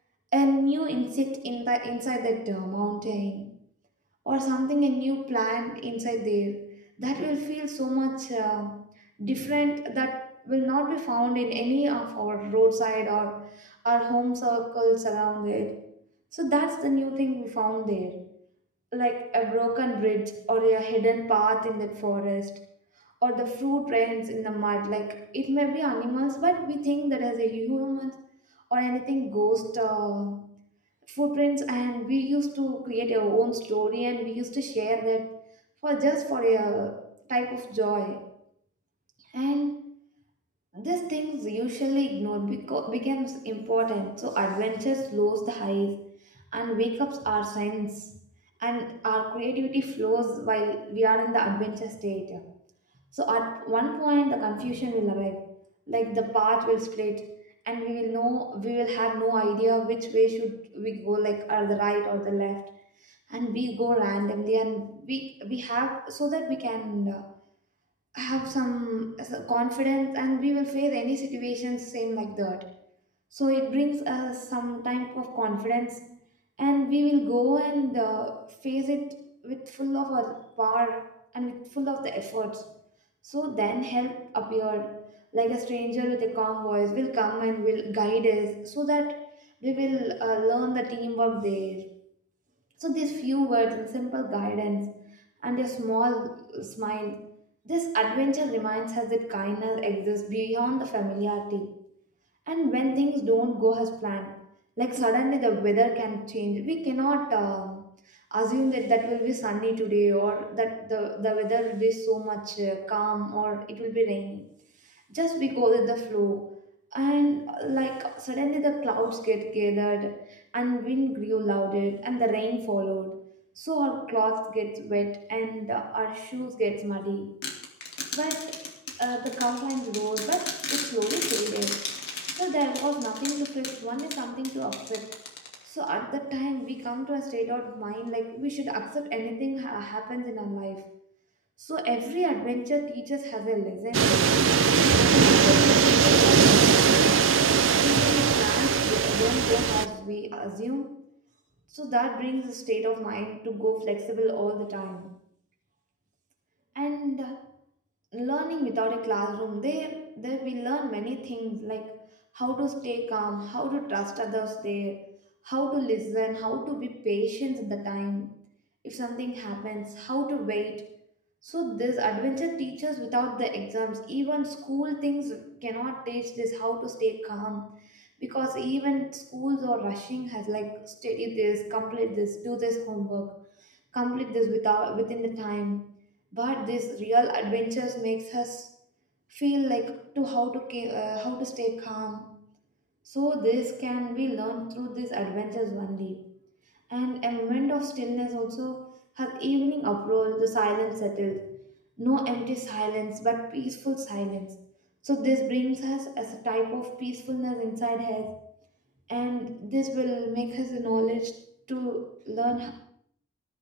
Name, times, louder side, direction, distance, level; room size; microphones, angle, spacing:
voice 1, 0.3-3.5 4.3-8.9 9.2-15.8 16.3-18.3 18.9-22.6 23.2-28.1 28.7-30.5 31.1-35.4 35.8-38.3 39.3-39.9 40.7-46.1 46.5-48.1 48.6-52.5 53.1-55.5 55.9-57.4 57.7-62.7 63.3-67.3 68.1-72.7 73.3-76.2 76.6-79.2 79.4-82.6 83.2-89.3 89.6-92.0 92.8-95.1 95.4-97.3 97.7-101.7 102.5-104.4 104.8-107.8 108.3-114.4 115.1-116.5 116.9-123.3 123.6-127.4 128.1-128.7 129.0-131.9 132.4-135.2 135.7-140.9 141.6-144.4 144.9-147.4 147.8-151.0 151.7-155.1 156.8-157.5 158.1-162.0 162.3-165.1 165.5-168.4 168.8-170.9 171.4-177.8 178.2-183.3 183.9-186.0 186.3-188.7 189.3-192.4 193.1-196.3 196.9-201.5 202.0-204.5 205.0-208.4 209.1-211.4 211.7-212.7, right 1 dB, 40° right, 2.4 m, -28 dB
sound 1, 127.4-135.9, left 4 dB, 55° left, 2.7 m, -35 dB
sound 2, 143.9-149.9, right 5 dB, 85° right, 0.7 m, -20 dB
20.0 x 13.5 x 3.6 m
head